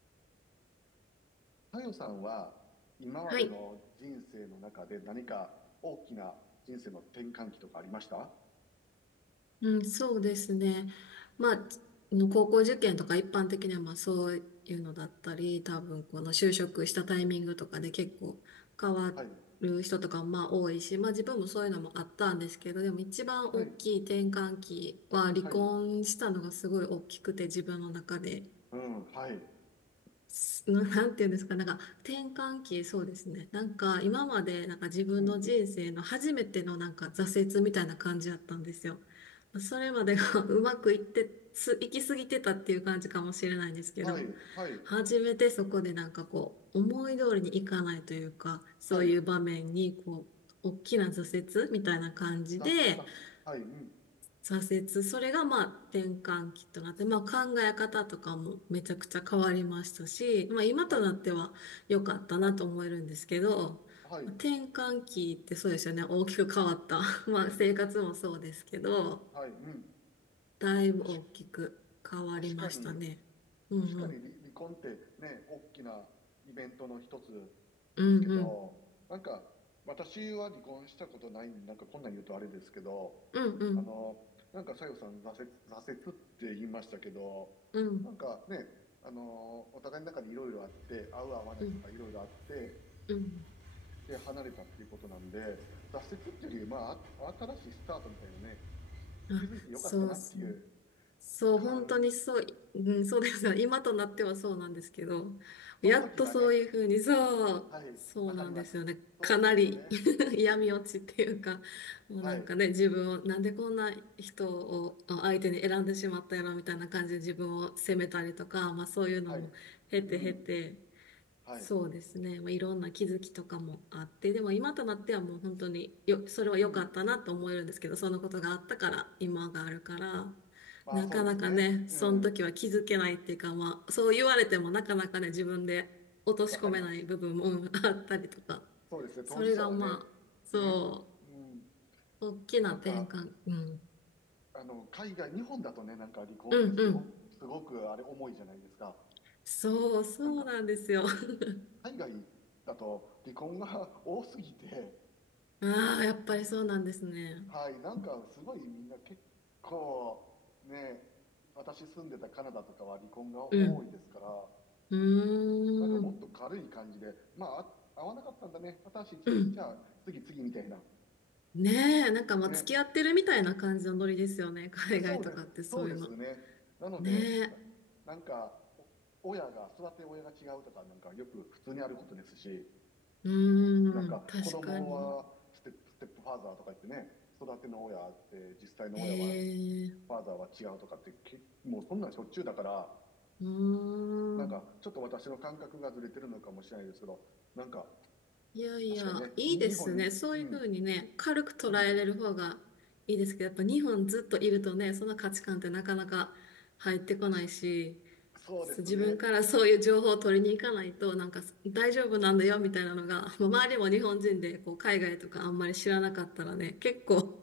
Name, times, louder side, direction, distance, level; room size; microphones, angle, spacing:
voice 1, 1.7-2.5 3.0-5.5 5.8-6.3 6.7-8.3 19.2-19.3 23.5-23.7 25.4-25.6 28.7-29.4 30.8-31.0 35.2-35.4 44.0-44.8 48.9-49.1 52.6-52.7 53.0-53.1 53.5-53.9 60.9-61.1 62.4-62.5 64.0-64.3 69.3-69.9 71.0-71.2 72.4-73.0 73.8-76.1 76.4-77.5 78.2-78.7 79.1-79.4 79.8-83.1 83.8-84.1 84.5-86.1 86.4-87.5 88.0-88.7 89.0-92.7 94.1-98.6 99.3-100.6 101.6-102.1 105.8-106.5 107.7-108.0 108.2-108.6 109.2-109.9 112.2-112.5 119.3-119.5 120.0-120.4 121.4-121.7 126.6-126.9 130.9-131.6 131.9-132.3 136.5-136.9 138.9-140.0 140.5-140.7 141.2-141.6 142.7-143.0 144.5-147.0 147.4-148.9 150.2-150.5 151.8-152.2 152.7-154.9 156.3-156.5 157.5-159.2 159.6-160.2 160.6-161.0 161.6-163.9 164.1-164.5 165.8-167.6 168.0-169.2 169.6-169.7 170.1-170.8 172.4-172.6 174.9-175.4 175.7-176.4 176.8-177.2 178.1-178.5 179.2-182.6 183.9-185.2 185.6-185.7 186.0-187.1 187.4-189.4 190.1-192.9 194.4-197.2 197.6-197.9 198.9-200.1 200.3-200.6 201.7-201.9 207.2-207.4 208.3-209.2, left 1 dB, 25° left, 0.6 m, -44 dB
voice 2, 9.6-11.7 12.1-14.4 14.7-19.2 19.6-28.5 30.4-41.3 41.6-44.3 44.9-48.6 48.9-50.2 50.6-53.0 54.5-63.8 64.3-69.2 70.6-71.7 72.0-73.1 73.7-74.1 78.0-78.5 83.3-83.9 87.7-88.1 91.6-91.8 93.1-93.4 99.3-99.5 99.9-100.5 101.4-107.6 108.2-109.0 109.2-119.5 119.9-120.8 121.7-130.3 130.7-135.9 136.3-138.6 139.4-140.0 140.5-141.0 142.2-143.8 146.5-147.0 149.5-151.6 155.6-157.5 158.0-158.1 163.5-163.8 164.9-166.2 169.3-169.6 171.5-175.2 175.8-176.1 177.0-177.5 183.2-185.1 189.0-190.0 193.4-194.5 198.5-202.6 203.1-206.3 206.8-208.0 208.8-217.2, left 5 dB, 60° left, 0.4 m, -32 dB
sound 1, 90.7-99.6, left 1 dB, 60° right, 2.3 m, -53 dB
22.5 x 10.5 x 4.7 m
head